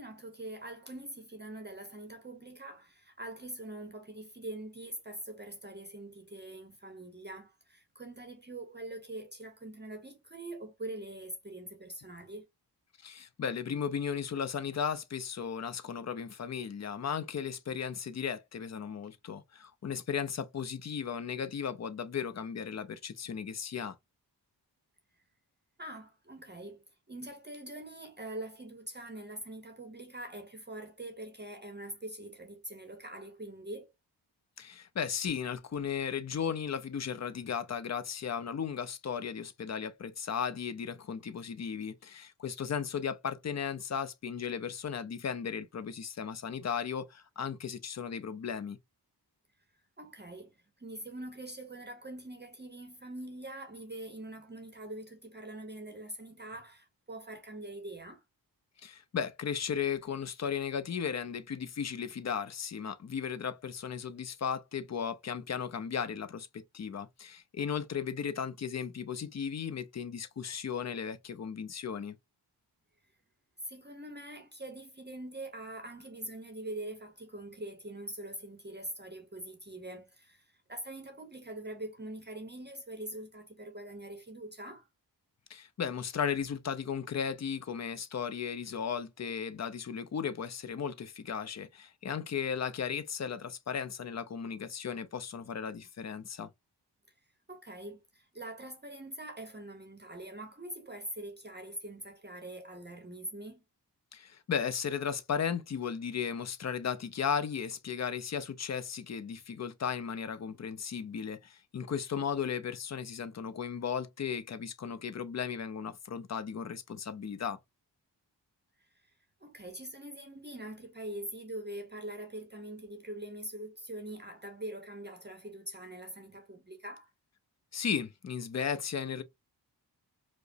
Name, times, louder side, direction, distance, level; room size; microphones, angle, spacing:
voice 1, 0.0-12.5 25.8-33.9 50.0-58.2 73.6-84.9 97.5-103.6 118.8-119.1 119.4-127.1, right 1 dB, 25° right, 0.7 m, -43 dB
voice 2, 13.0-24.0 34.6-48.8 58.8-72.2 85.5-96.5 104.1-117.6 127.7-129.2, left 7 dB, 40° left, 0.5 m, -35 dB
5.0 x 2.0 x 2.5 m
wide cardioid pair, 120°, 42 cm